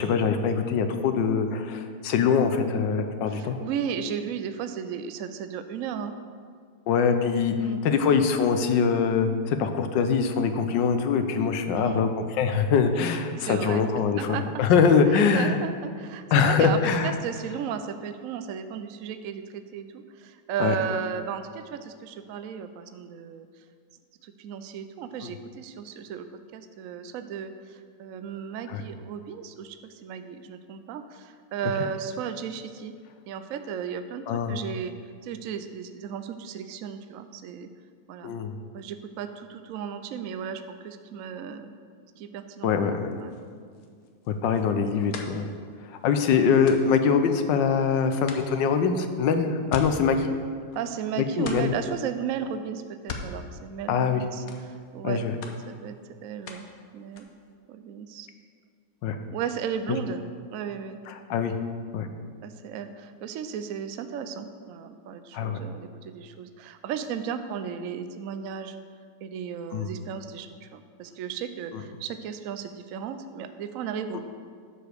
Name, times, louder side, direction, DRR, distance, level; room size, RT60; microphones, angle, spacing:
voice 1, 0.0-3.6 6.9-7.6 7.8-12.1 12.4-15.6 16.3-17.1 20.6-20.7 25.2-25.3 28.7-28.8 34.3-34.5 38.2-38.5 42.6-43.1 44.4-45.5 46.0-50.3 51.4-51.7 53.9-54.2 55.0-55.4 59.0-59.2 59.9-60.0 61.3-61.5 61.9-62.1 65.3-65.6 69.7-69.9 71.7-71.8 74.1-74.2, left 6 dB, 75° left, 7 dB, 1.4 m, -23 dB
voice 2, 3.3-6.1 7.6-7.8 11.7-12.0 13.4-14.5 15.1-23.6 24.2-32.9 33.3-34.9 35.2-37.7 38.1-38.3 38.7-41.7 42.2-43.3 50.7-55.2 55.7-56.0 56.2-57.3 57.7-58.3 59.3-61.0 62.4-68.8 69.2-74.2, right 7 dB, 80° right, 9 dB, 0.7 m, -35 dB
sound 1, 43.0-47.8 48.2-51.1 51.4-52.0 52.9-54.2 54.5-55.1 55.4-56.8 57.0-57.5, left 5 dB, 60° left, 1.2 m, -43 dB
10.5 x 5.0 x 6.5 m, 2.1 s
omnidirectional pair, 2.0 m